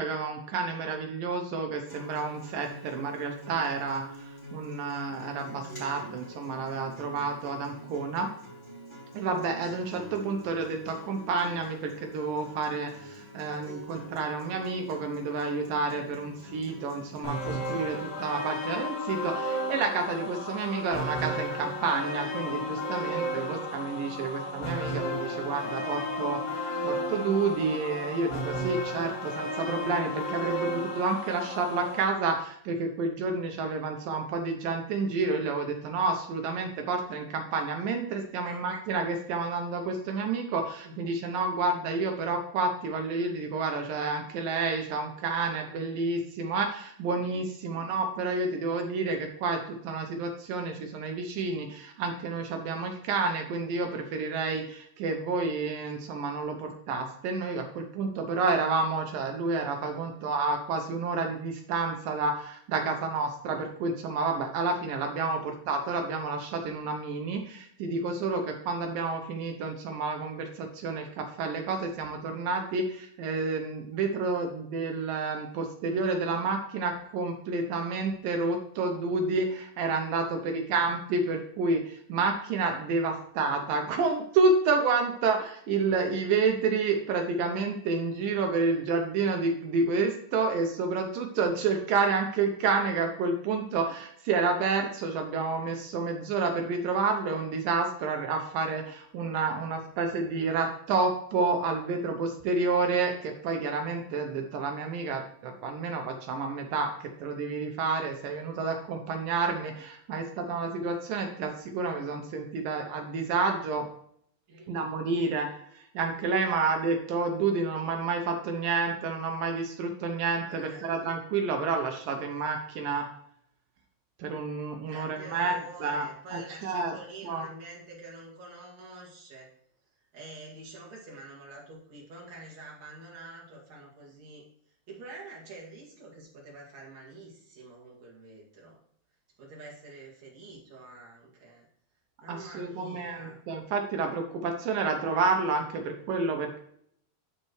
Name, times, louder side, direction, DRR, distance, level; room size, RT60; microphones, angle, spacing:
voice 1, 0.0-8.3 9.1-113.9 114.7-123.1 124.2-126.1 126.3-127.0 127.2-127.5 142.3-146.6, right 4 dB, 75° right, 3 dB, 2.2 m, -30 dB
Acoustic guitar, 1.9-17.9, equal, 20° left, 2.3 m, -45 dB
sound 1, 17.2-32.0, equal, 85° left, 4.3 m, -33 dB
voice 2, 80.4-80.8 114.5-114.8 120.5-120.9 124.9-129.5 130.1-134.5 134.9-138.8 139.4-141.7 142.2-143.4, right 2 dB, 50° right, -4 dB, 3.0 m, -47 dB
11.5 x 4.5 x 3.1 m, 0.66 s
omnidirectional pair, 4.7 m